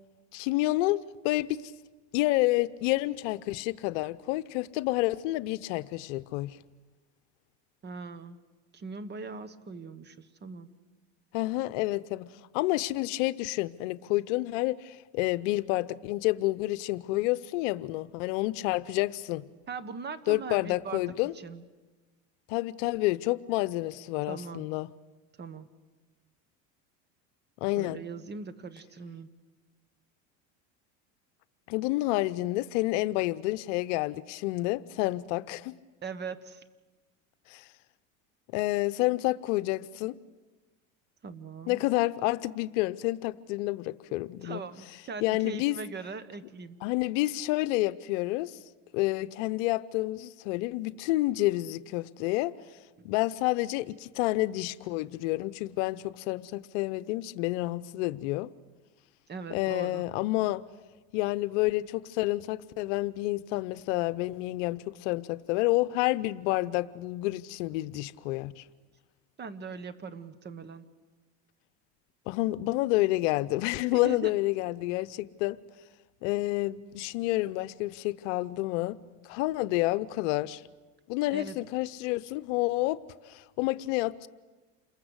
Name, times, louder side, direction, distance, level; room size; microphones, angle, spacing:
voice 1, 0.3-1.6 2.1-6.6 11.3-12.3 12.5-19.4 20.3-21.3 22.5-24.9 27.6-28.0 31.7-35.7 37.5-37.7 38.5-40.2 41.7-44.6 45.2-45.8 46.8-48.5 48.9-52.5 53.0-58.5 59.5-60.6 61.1-68.6 72.3-75.6 76.2-79.0 79.2-80.6 81.1-83.0 83.3-84.3, left 18 dB, 70° left, 0.9 m, -29 dB
voice 2, 7.8-8.4 8.7-10.7 19.7-21.6 24.3-24.7 25.4-25.7 27.7-29.3 36.0-36.6 41.2-41.8 44.4-46.8 53.0-53.1 59.3-60.0 69.4-70.8 73.9-74.3 81.3-81.6, right 5 dB, 25° right, 1.4 m, -40 dB
28.5 x 21.5 x 8.1 m
supercardioid pair, 120°, 38 cm